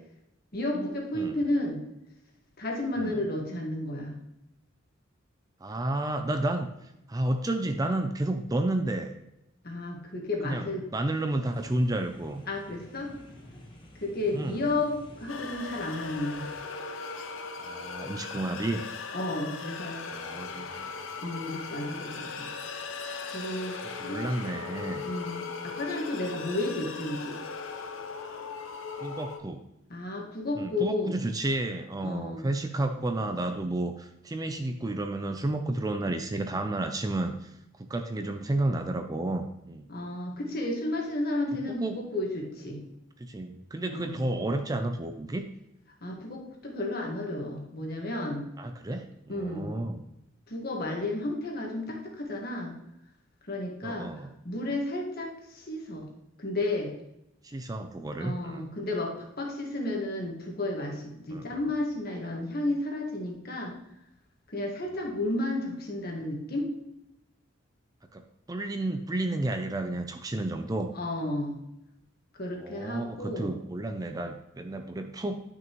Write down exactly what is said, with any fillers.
미역국의 응. 포인트는 다진 응. 마늘을 넣지 않는 거야. 아, 나, 난, 아, 어쩐지 나는 계속 넣었는데, 아, 그게 그냥 맛을, 마늘 넣으면 다 좋은 줄 알고. 아, 그랬어? 그게 응. 미역하고는 잘 안 맞는. 아, 음식궁합이. 어, 그래서, 음, 안 돼. 그, 몰랐네. 음, 아까 전에도 내가 뭐 얘기했지? 북엇국. 아, 응, 북엇국도 북엇국. 좋지. 어, 어, 회식하거나 나도 뭐 팀회식 있고 이러면은 술 먹고 들어오는 날이 있으니까 다음날 아침은 국 같은 게 좀 생각나더라고. 응. 어, 그치. 술 마시는 사람한테는 북엇, 북엇국이 좋지. 그치. 근데 그게 더 어. 어렵지 않아, 북엇국이? 아, 북어국도 별로 안 어려워. 뭐냐면, 아, 그래? 음, 어, 북어 말린 황태가 좀 딱딱하잖아. 어, 그러니까 어. 물에 살짝 씻어. 근데, 씻어, 북어를. 어, 응, 근데 막 박박 씻으면은 북어의 맛이, 이제 응, 응. 짠맛이나 이런 향이 사라지니까 그냥 살짝 물만 적신다는 느낌? 아까 불린, 불리는 게 아니라 그냥 적시는 정도? 어, 그렇게 어, 그것도 하고, 몰랐네. 나 맨날 물에 푹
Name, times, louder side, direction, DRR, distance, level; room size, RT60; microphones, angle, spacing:
voice 1, 0.5-1.8 2.6-4.2 9.6-10.8 12.5-13.1 14.0-16.5 19.1-20.0 21.2-22.5 23.3-24.2 25.0-27.4 29.9-31.2 32.0-32.5 39.9-42.8 43.9-44.2 46.0-48.4 49.3-49.8 50.5-52.7 53.5-54.1 54.4-56.0 56.4-56.9 58.2-63.8 64.5-66.7 70.9-71.6 72.4-73.5, left 1 dB, 50° left, 0 dB, 1.6 m, -32 dB
voice 2, 5.6-9.1 10.4-12.4 14.3-14.7 17.6-18.8 20.1-20.9 24.0-25.1 29.0-29.6 30.6-39.9 41.7-42.0 43.2-45.5 48.6-50.0 53.8-54.3 57.4-58.7 61.3-61.6 68.1-70.9 72.5-75.4, right 2 dB, 20° right, 6 dB, 0.4 m, -31 dB
sound 1, 11.5-16.6, left 1 dB, 25° left, 1.2 m, -50 dB
sound 2, 15.3-29.4, left 5 dB, 75° left, 0.7 m, -38 dB
10.5 x 6.1 x 3.0 m, 0.85 s
head